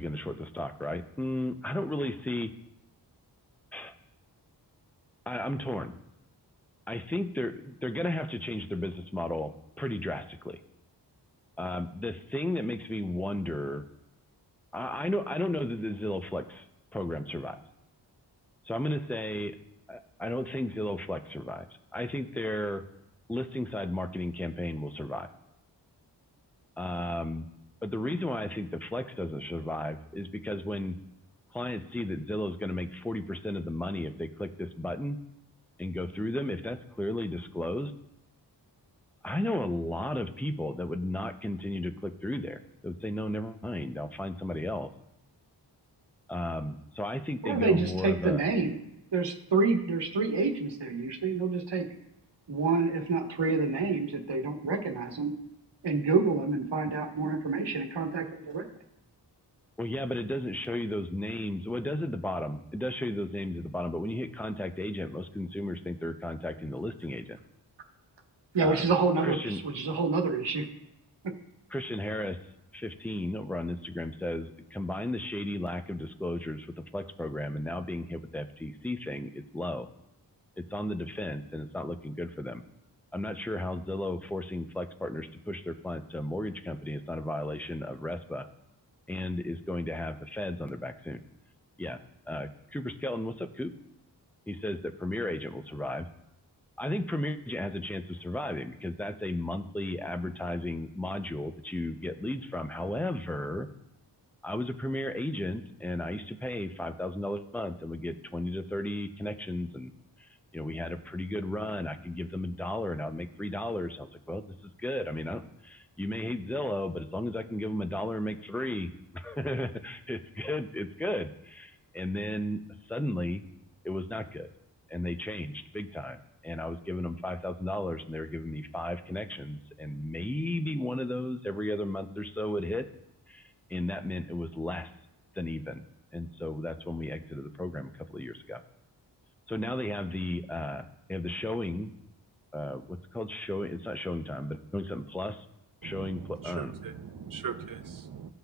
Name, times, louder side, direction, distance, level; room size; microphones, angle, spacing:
voice 1, 0.0-2.5 3.7-3.9 5.3-5.9 6.9-10.6 11.6-13.8 14.7-16.7 16.9-17.6 18.6-19.5 19.9-21.7 21.9-22.8 23.3-25.3 26.8-27.5 27.8-31.0 31.5-35.2 35.8-37.9 39.2-44.9 46.3-48.4 59.8-67.4 68.6-68.9 69.2-69.6 71.7-72.4 72.7-79.9 80.6-82.6 83.1-88.5 89.1-91.2 91.8-92.0 92.3-93.7 94.5-96.1 96.8-103.7 104.4-109.9 110.2-114.4 114.8-122.6 122.9-123.4 123.8-124.5 124.9-132.9 133.3-134.9 135.4-135.8 136.1-138.6 139.5-141.9 142.5-145.5 145.8-146.7, left 1 dB, 5° left, 0.5 m, -34 dB
voice 2, 47.4-48.8 49.1-51.9 52.5-55.3 55.8-58.6 68.5-70.7 71.2-71.3, right 4 dB, 80° right, 1.3 m, -28 dB
voice 3, 145.8-148.3, right 7 dB, 50° right, 0.6 m, -40 dB
17.0 x 5.8 x 2.3 m
wide cardioid pair, 120°, 42 cm